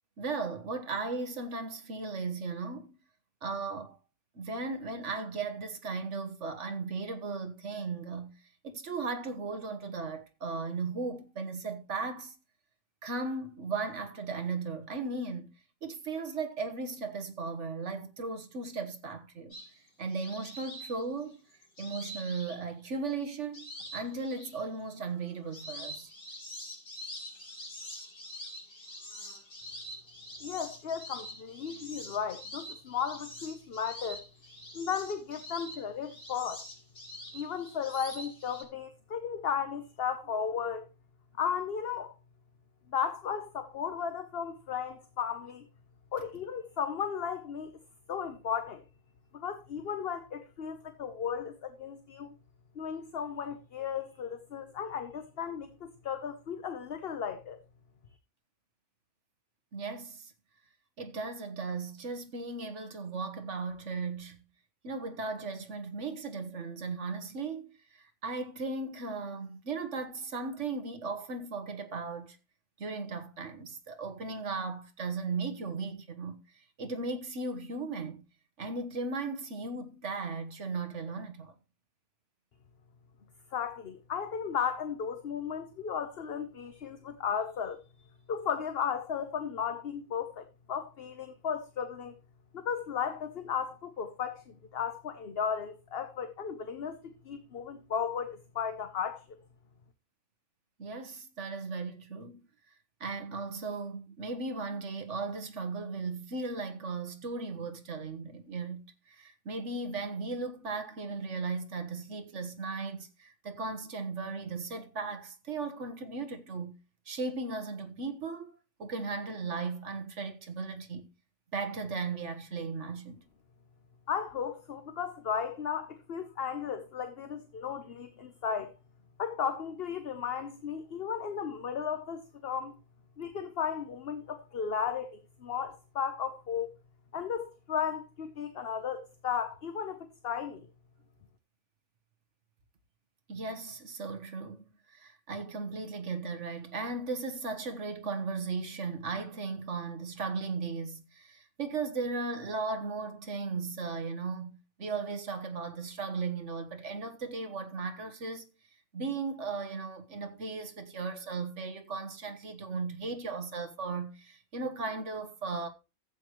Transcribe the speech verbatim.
Well, what I sometimes feel is, you know, uh, when when I get this kind of uh, unbearable thing, uh, it's too hard to hold on to that, uh, you know, hope when the setbacks come one after the another. I mean, it feels like every step is power. Life throws two steps back to you, and the emotional toll, emotional accumulation, until it's almost unbearable for us. Yes, you're completely right. Those small victories matter than we give them credit for. Even surviving tough days, taking tiny step forward, and you know that's why support, whether from friends, family, or even someone like me, is so important. Because even when it feels like the world is against you, knowing someone cares, listens, and understands makes the struggle feel a little lighter. Yes. It does, it does. Just being able to walk about it, you know, without judgment makes a difference. And honestly, I think, uh, you know, that's something we often forget about during tough times. The opening up doesn't make you weak, you know, it makes you human. And it reminds you that you're not alone at all. Exactly. I think that in those moments we also learn patience with ourselves, to forgive ourselves for not being perfect, for failing, for struggling, because life doesn't ask for perfection, it asks for endurance, effort, and willingness to keep moving forward despite the hardships. Yes, that is very true. And also, maybe one day all the struggle will feel like a story worth telling, right? Maybe when we look back, we will realize that the sleepless nights, the constant worry, the setbacks, they all contributed to shaping us into people who can handle life unpredictability better than we actually imagined. I hope so because right now it feels endless, like there is no relief inside. But talking to you reminds me, even in the middle of the storm, we can find moments of clarity, small spark of hope, and the strength to take another step, even if it's tiny. Yes, so true. I completely get that right. And this is such a great conversation, I think, on the struggling days because there are a lot more things, uh, you know. We always talk about the struggling and all, but end of the day, what matters is being, uh, you know, in a pace with yourself where you constantly don't hate yourself or, you know, kind of. Uh,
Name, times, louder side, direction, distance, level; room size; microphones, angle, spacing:
voice 1, 0.2-3.0 3.4-4.0 4.3-8.4 8.6-12.4 13.0-15.5 15.8-19.6 20.0-21.4 21.8-23.7 23.9-26.1 59.7-60.3 61.0-64.4 64.8-72.4 72.8-76.4 76.8-78.2 78.6-81.5 100.8-102.4 103.0-116.8 117.1-118.5 118.8-121.1 121.5-123.2 143.3-158.4 158.9-165.7, right 4 dB, 55° right, 1.6 m, -36 dB
sound 1, 19.5-23.0 23.5-24.6 25.1-38.6, equal, 75° left, 4.4 m, -45 dB
voice 2, 30.4-34.2 34.7-36.6 37.3-40.9 41.4-42.1 42.9-45.7 46.1-47.7 48.1-48.8 49.3-52.3 52.8-55.7 56.0-57.6 83.5-92.1 92.5-97.0 97.2-99.2 124.1-128.7 129.2-132.8 133.2-136.7 137.1-140.7, left 7 dB, 45° left, 1.0 m, -35 dB
14.5 x 8.1 x 3.0 m
omnidirectional pair, 1.5 m